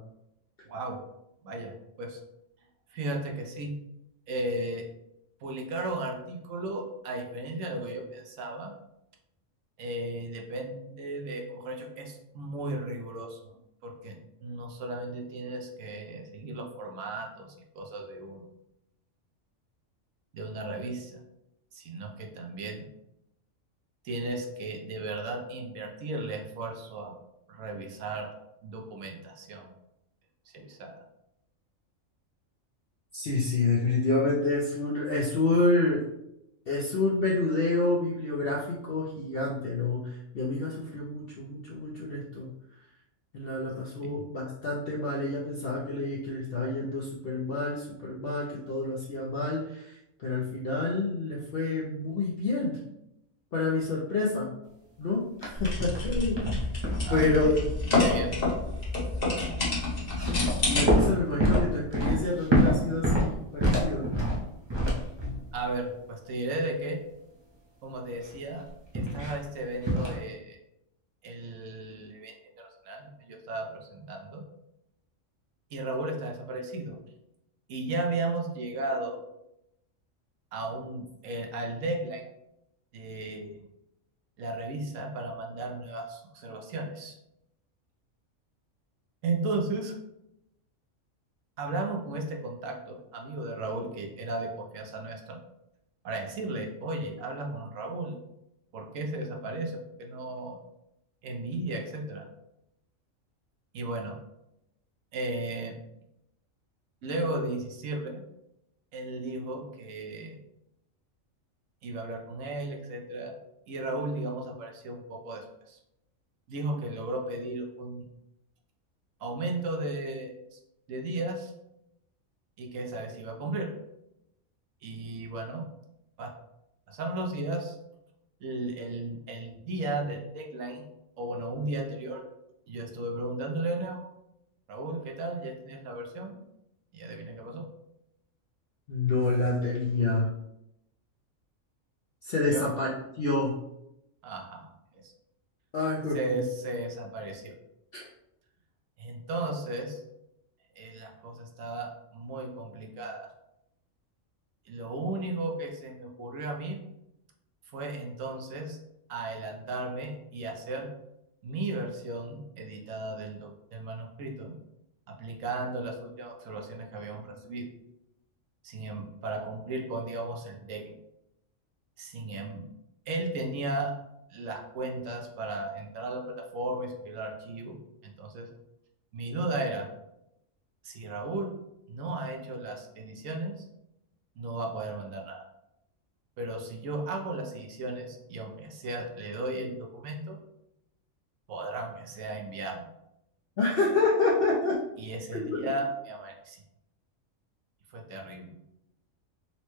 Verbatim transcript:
Wow, vaya, pues fíjate que sí. Eh, publicaron artículo, a diferencia de lo que yo pensaba, eh, depende de, o mejor dicho, es muy riguroso, porque no solamente tienes que seguir los formatos y cosas de un, de una revista, sino que también tienes que de verdad invertirle esfuerzo a revisar documentación especializada. Sí, sí, definitivamente es un, es un, es un menudeo bibliográfico gigante, ¿no? Mi amiga sufrió mucho, mucho, mucho en esto. La, la Sí, pasó bastante mal. Ella pensaba que le, que le estaba yendo súper mal, súper mal, que todo lo hacía mal, pero al final le fue muy bien, para mi sorpresa, ¿no? ah, Pero, qué bien. y entonces me imagino que tu experiencia también ha sido así, parecido. A ver, pues te diré de que, como te decía, estaba este evento de el evento internacional que yo estaba presentando y Raúl está desaparecido. Y ya habíamos llegado a un, eh, al deadline de la revista para mandar nuevas observaciones. Entonces, hablamos con este contacto, amigo de Raúl, que era de confianza nuestra, para decirle, oye, habla con Raúl, ¿por qué se desaparece? ¿Por qué no envía, etcétera? Y bueno, eh, luego de insistirle, él dijo que iba a hablar con él, etcétera, y Raúl, digamos, apareció un poco después. Dijo que logró pedir un aumento de, de días y que esa vez iba a cumplir. Y bueno, pa- pasaron los días, el, el, el día del deadline, o bueno, un día anterior, yo estuve preguntándole de nuevo, Raúl, ¿qué tal? ¿Ya tienes la versión? Y adivina qué pasó. No la tenía. Se Yo, desapareció. ajá, eso. Ay, Se, juepu- se desapareció. Entonces, eh, la cosa estaba muy complicada. Lo único que se me ocurrió a mí fue entonces adelantarme y hacer mi versión editada del, doc- del manuscrito, aplicando las últimas observaciones que habíamos recibido, sin em- para cumplir con, digamos, el deadline. Sin em- Él tenía las cuentas para entrar a la plataforma y subir el archivo, entonces mi duda era, si Raúl no ha hecho las ediciones, no va a poder mandar nada. Pero si yo hago las ediciones y aunque sea le doy el documento, podrá aunque sea enviarlo. Y ese día me amanecí y fue terrible.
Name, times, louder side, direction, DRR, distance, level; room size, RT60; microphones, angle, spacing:
voice 1, 0.7-1.0 1.4-2.2 2.9-3.7 4.3-4.8 5.4-8.7 9.8-13.5 13.8-14.1 14.4-17.5 17.7-18.4 20.3-21.2 21.7-22.9 24.0-27.1 27.5-28.3 28.6-29.7 30.5-31.0 44.0-44.2 57.0-57.5 57.9-58.4 65.5-67.0 67.8-68.6 68.9-70.6 71.2-74.4 75.7-77.0 77.7-79.2 80.5-82.2 82.9-83.6 84.4-87.1 89.2-89.9 91.6-95.4 96.0-98.2 98.7-100.6 101.2-102.3 103.7-104.2 105.1-105.8 107.0-108.2 108.9-110.4 111.8-113.4 113.7-115.8 116.5-118.1 119.2-120.6 120.9-121.5 122.6-123.7 124.8-125.6 126.2-126.3 126.9-127.8 128.4-130.8 131.2-132.2 132.7-134.1 134.7-136.4 136.9-137.6 142.5-142.7 144.2-144.7 145.0-145.1 146.1-147.5 149.0-150.0 150.8-153.3 154.7-156.8 157.7-158.8 159.1-160.9 161.4-164.5 165.2-167.7 168.6-171.0 172.0-172.6 173.1-173.9 174.3-177.7 178.0-178.5 179.1-179.9 180.8-181.5 181.9-183.7 184.4-185.5 186.4-190.4 191.5-192.9 195.0-196.6 197.9-198.6, right 2 dB, 80° right, 2 dB, 1.0 m, -35 dB
voice 2, 33.1-36.0 36.7-42.5 43.3-52.8 53.5-54.5 55.0-56.4 56.9-57.6 60.7-64.1 138.9-140.3 142.2-142.9 143.2-143.5 145.7-146.4 147.9-148.0 193.6-194.8 195.3-195.6, left 3 dB, 60° left, -4 dB, 0.7 m, -28 dB
sound 1, 55.4-56.1 56.4-57.5 60.1-65.5 68.9-69.4 69.8-70.2, equal, 30° right, 0.5 m, -26 dB
sound 2, 55.5-60.8, left 2 dB, 35° left, 1.0 m, -28 dB
4.1 x 2.1 x 3.0 m, 0.83 s
omnidirectional pair, 1.4 m